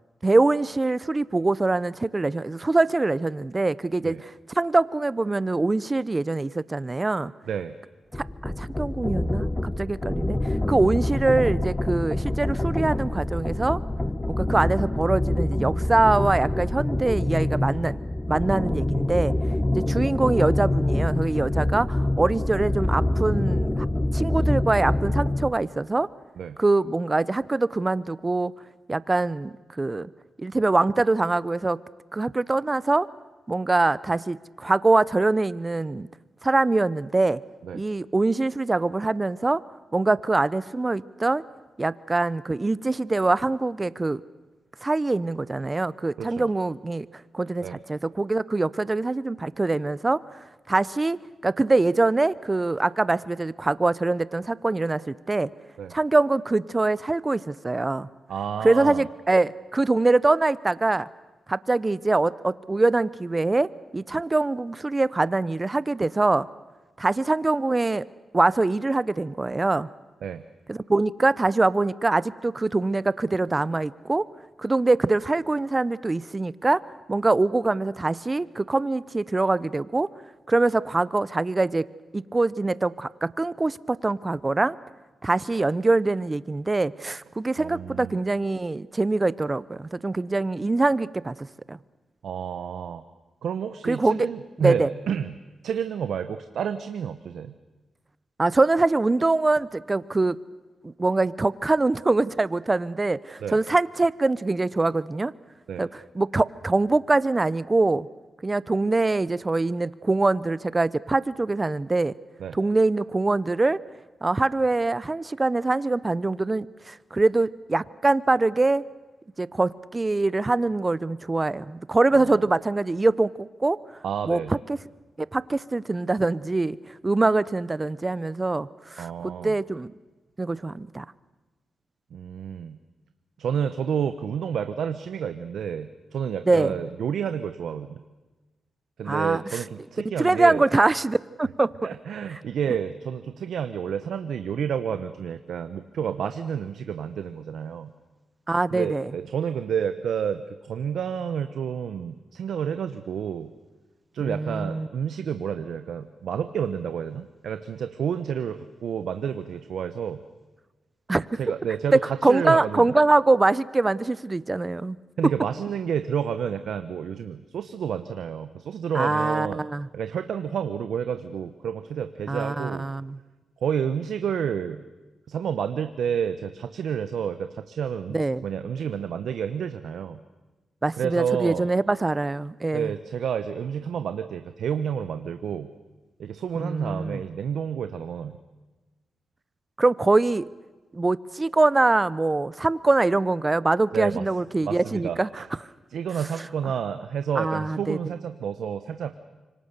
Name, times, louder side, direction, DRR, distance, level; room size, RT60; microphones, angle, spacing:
voice 1, 0.2-7.3 8.4-10.4 10.7-13.8 14.3-18.0 18.3-19.3 19.7-23.9 24.1-26.1 26.6-28.5 28.9-30.1 30.4-31.8 32.1-33.1 33.5-36.1 36.4-37.4 37.7-39.6 39.9-41.4 41.8-44.2 44.8-47.1 47.3-50.2 50.7-51.2 51.4-55.5 55.9-58.1 58.6-61.1 61.5-63.7 63.9-66.5 67.0-68.1 68.3-69.9 70.7-74.2 74.6-76.8 77.1-80.1 80.5-81.8 82.1-84.8 85.2-91.8 93.9-94.3 94.6-94.9 98.4-100.4 100.8-105.3 105.8-108.1 108.4-112.1 112.5-113.8 114.2-118.8 119.4-123.8 124.2-124.8 125.2-126.8 127.0-129.9 130.4-131.0 136.5-136.8 139.1-139.4 140.2-141.7 142.3-142.4 148.5-149.1 154.2-154.9 161.1-161.4 161.9-165.0 165.2-165.3 168.9-169.9 172.3-173.2 178.1-178.4 180.8-182.9 186.6-187.2 189.8-190.4 190.9-195.3 197.3-198.0, right 3 dB, 30° right, 18 dB, 0.8 m, -23 dB
voice 2, 7.5-7.8 26.4-26.6 37.6-37.8 46.2-46.5 47.6-47.8 55.8-55.9 58.3-59.0 70.2-70.5 85.5-85.6 87.6-88.2 92.2-93.0 93.4-97.6 103.4-103.6 105.7-105.9 112.4-112.6 122.1-122.3 124.0-124.5 129.0-129.6 132.1-132.8 133.4-138.0 139.0-140.7 141.8-147.9 148.7-153.5 154.1-160.2 161.4-162.9 165.2-169.6 169.9-172.9 173.6-174.8 175.3-180.2 181.0-181.7 182.7-185.7 186.2-188.4 193.9-194.3 194.6-195.5 195.9-199.2, right 8 dB, 80° right, 10 dB, 0.9 m, -30 dB
sound 1, 8.1-25.6, left 1 dB, 20° left, 1.2 m, -26 dB
26.0 x 24.0 x 6.8 m, 1.2 s
cardioid pair, 60°, 0 cm